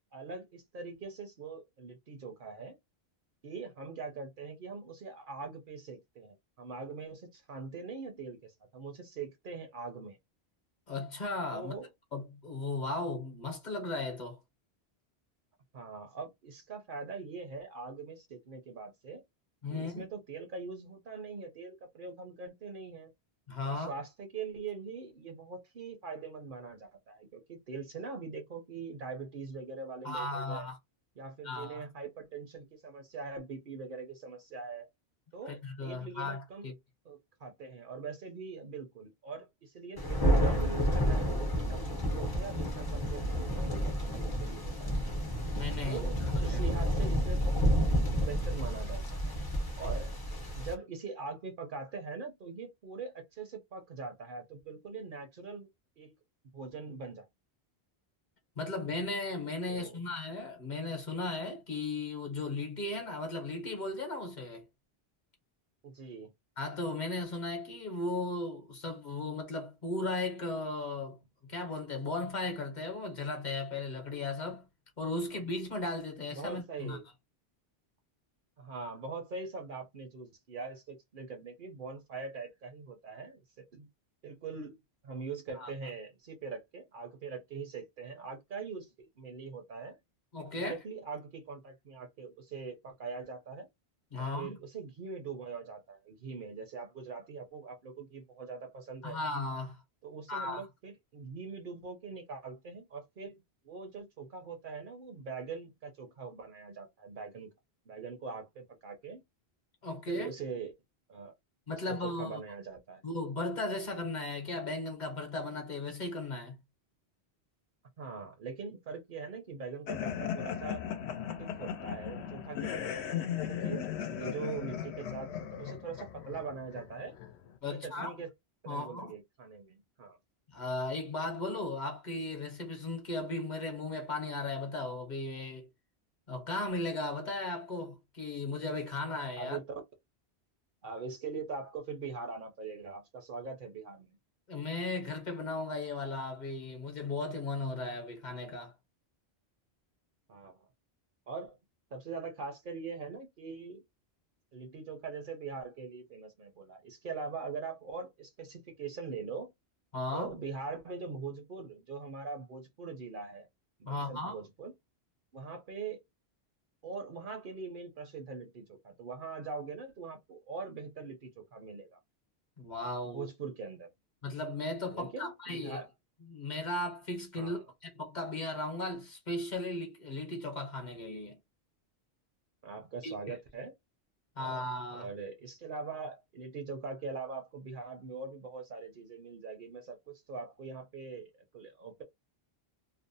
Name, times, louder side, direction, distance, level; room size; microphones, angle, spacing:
voice 1, 0.1-2.8 3.4-10.2 11.5-11.9 15.7-19.2 19.7-23.1 23.6-30.7 31.2-34.9 35.3-36.7 37.1-44.9 45.8-47.7 48.2-49.3 49.8-50.1 50.5-55.7 56.0-56.1 56.5-57.3 59.7-60.0 65.8-66.3 76.3-77.0 78.6-83.9 84.2-84.8 85.0-90.0 90.5-93.7 94.3-99.2 100.0-103.4 103.6-107.5 107.9-109.2 110.1-110.7 111.1-111.3 111.7-113.0 118.0-120.8 121.4-127.1 127.6-128.3 128.6-130.2 139.4-139.6 140.8-144.2 150.3-150.7 151.3-151.5 151.9-153.8 154.5-159.5 160.1-163.5 163.8-164.7 165.3-166.0 166.8-172.0 173.0-173.9 174.9-175.9 177.4-177.6 182.6-183.7 184.4-184.6 184.9-192.0, right 4 dB, 60° right, 0.7 m, -42 dB
voice 2, 10.9-11.7 12.1-14.4 19.6-20.1 23.5-23.9 30.0-30.8 31.4-31.8 35.5-36.7 45.6-46.1 46.4-46.6 58.6-64.6 66.6-71.2 71.4-74.7 75.0-77.0 85.6-85.7 90.3-90.8 94.1-94.6 99.0-99.8 100.3-100.7 109.8-110.3 111.7-112.4 113.0-116.6 127.6-128.1 128.7-129.1 130.5-135.7 136.3-139.6 144.5-148.7 159.9-160.3 163.9-164.4 172.6-173.3 174.2-175.8 176.3-181.4 183.0-183.1 184.4-185.1, left 2 dB, 50° left, 0.9 m, -36 dB
Thunder, 40.0-50.7, equal, 30° left, 0.5 m, -30 dB
sound 1, 119.9-127.5, left 9 dB, 85° left, 0.8 m, -37 dB
2.6 x 2.1 x 2.6 m
omnidirectional pair, 1.1 m